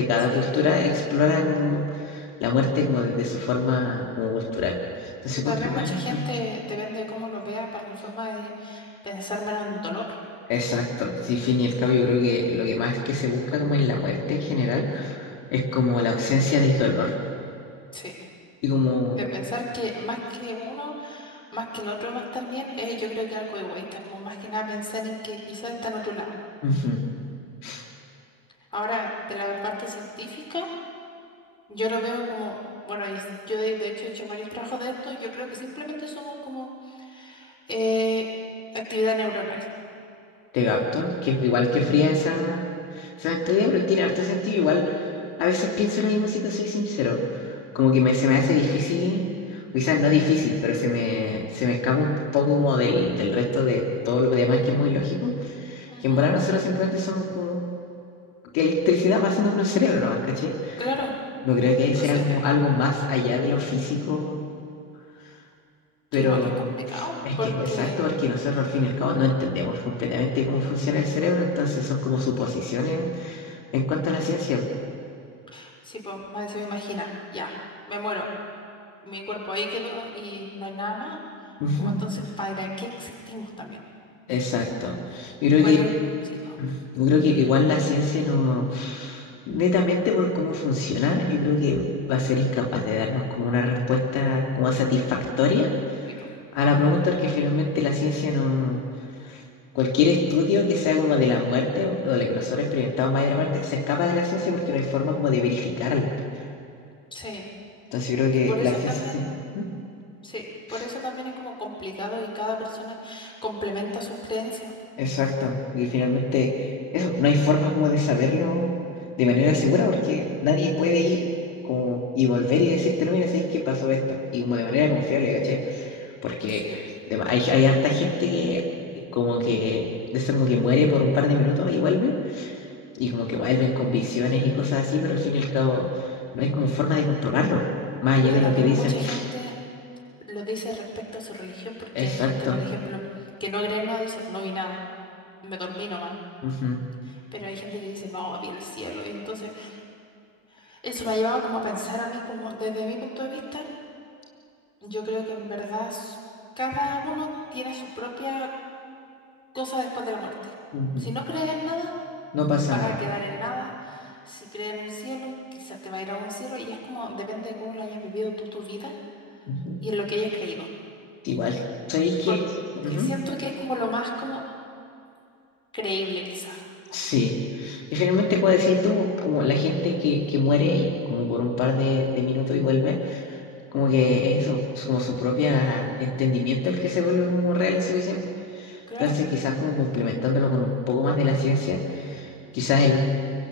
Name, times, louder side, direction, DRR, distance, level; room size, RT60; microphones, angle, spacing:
voice 1, 0.0-6.2 10.5-17.1 18.6-19.2 26.6-27.0 27.6-27.8 40.5-49.2 49.5-57.6 58.5-60.8 61.4-64.4 66.1-66.7 66.9-74.7 81.6-82.1 84.3-85.9 86.6-98.8 99.2-99.4 99.7-106.1 107.9-109.2 109.5-109.7 110.7-110.8 115.0-118.7 119.2-121.3 121.6-128.6 128.9-132.5 132.9-137.6 138.0-139.2 141.9-142.6 146.4-146.8 160.7-161.1 162.3-162.9 169.5-169.8 171.2-171.6 171.9-172.4 172.8-173.2 176.9-183.4 183.7-188.2 188.5-193.0, left 4 dB, 70° left, 1 dB, 3.4 m, -23 dB
voice 2, 5.3-10.2 17.9-18.1 19.1-26.4 28.7-30.7 31.7-32.6 32.8-38.3 38.7-39.7 55.9-56.2 60.8-61.1 61.9-62.1 62.5-62.6 66.1-68.0 75.5-77.5 77.9-78.3 79.0-81.5 81.8-83.8 85.6-85.9 86.4-86.6 107.1-107.5 108.5-109.5 110.2-114.7 126.5-126.8 138.2-139.5 140.3-140.8 141.1-144.8 145.4-146.1 147.0-149.8 150.5-153.6 154.8-156.2 156.6-158.5 159.5-160.6 161.0-161.9 162.7-169.0 169.4-169.5 169.8-170.7 172.3-172.4 172.9-174.4 175.7-176.6 188.9-189.1, left 1 dB, 10° left, 0 dB, 6.6 m, -32 dB
24.5 x 23.5 x 9.4 m, 2.5 s
supercardioid pair, 95°, 39 cm